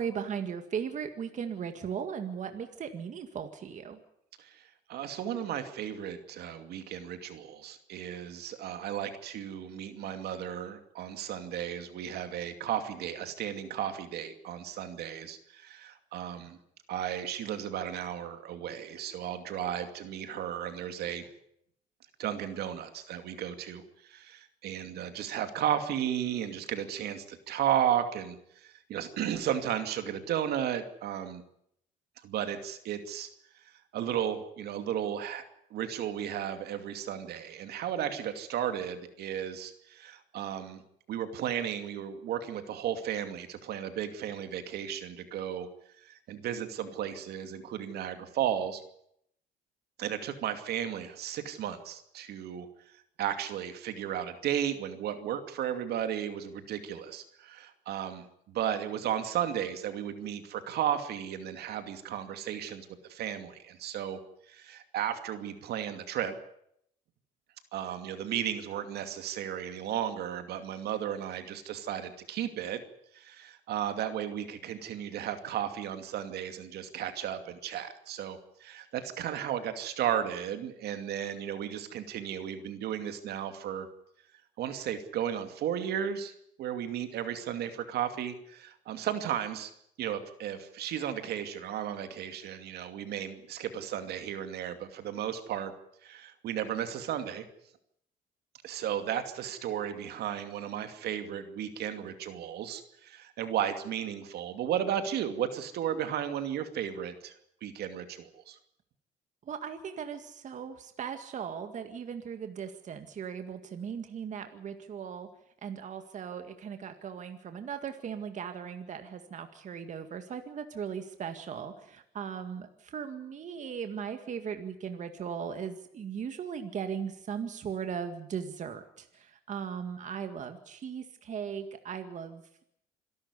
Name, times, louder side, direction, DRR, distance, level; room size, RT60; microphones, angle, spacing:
voice 1, 0.0-4.0 109.5-115.3 115.6-132.4, right 7 dB, 45° right, 7 dB, 2.0 m, -38 dB
voice 2, 4.4-16.6 16.9-21.3 22.2-31.4 32.2-33.3 33.6-35.4 35.7-40.8 41.1-45.7 46.0-48.8 50.0-52.7 53.2-66.4 67.7-72.8 73.1-83.9 84.6-86.3 86.6-89.7 90.0-95.7 96.0-97.4 98.6-107.4 107.6-108.6, right 10 dB, 70° right, 8 dB, 2.5 m, -34 dB
26.5 x 12.5 x 9.9 m, 0.74 s
cardioid pair, 110°, 17 cm